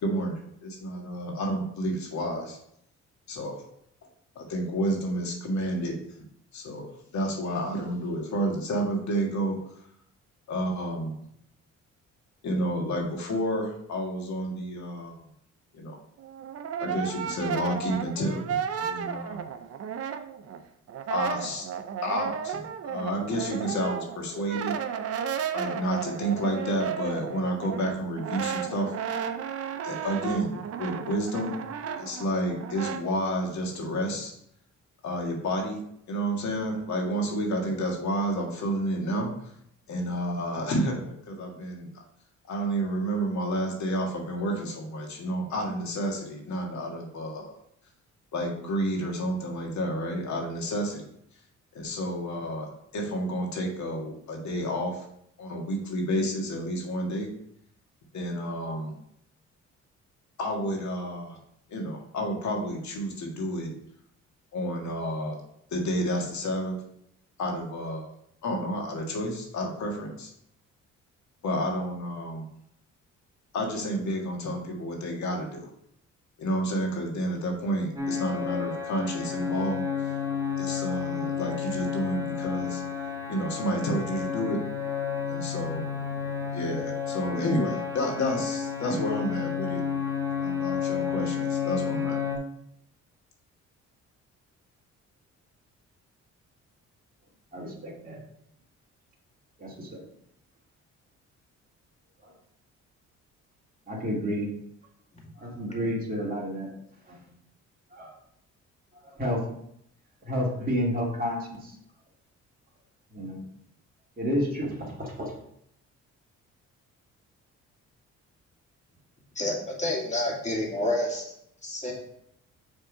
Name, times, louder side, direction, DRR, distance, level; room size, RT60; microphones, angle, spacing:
voice 1, 0.0-2.6 3.3-3.6 4.4-5.9 6.5-6.9 7.1-9.6 10.5-11.2 12.4-15.2 15.7-16.0 16.8-19.5 21.1-21.7 22.0-24.7 25.5-28.9 29.8-30.5 30.8-31.5 32.0-34.3 35.0-35.8 36.1-39.5 39.9-41.9 42.5-47.6 48.3-51.1 51.7-52.7 52.9-55.0 55.4-57.3 58.1-58.9 60.4-61.4 61.7-63.7 64.5-65.4 65.7-66.8 67.4-68.1 68.4-70.3 71.4-72.5 73.5-75.7 76.4-80.1 80.6-82.8 83.3-84.6 85.3-85.8 86.5-89.8 90.4-92.2, equal, 65° left, 1 dB, 1.8 m, -30 dB
Brass instrument, 16.2-20.6 20.9-33.0, right 8 dB, 50° right, 0.6 m, -34 dB
sound 1, 78.0-92.4, left 7 dB, 10° right, 1.6 m, -31 dB
voice 2, 97.5-98.2 99.6-100.0 102.2-102.3 103.9-104.5 105.4-106.7 107.1-107.2 107.9-108.1 109.2-109.4 110.3-111.7 113.1-113.4 114.2-115.3, equal, 30° right, -4 dB, 2.4 m, -30 dB
voice 3, 119.4-121.2 121.6-121.9, left 1 dB, 25° left, -2 dB, 2.2 m, -28 dB
6.3 x 3.6 x 5.0 m, 0.72 s
cardioid pair, 90°, 30 cm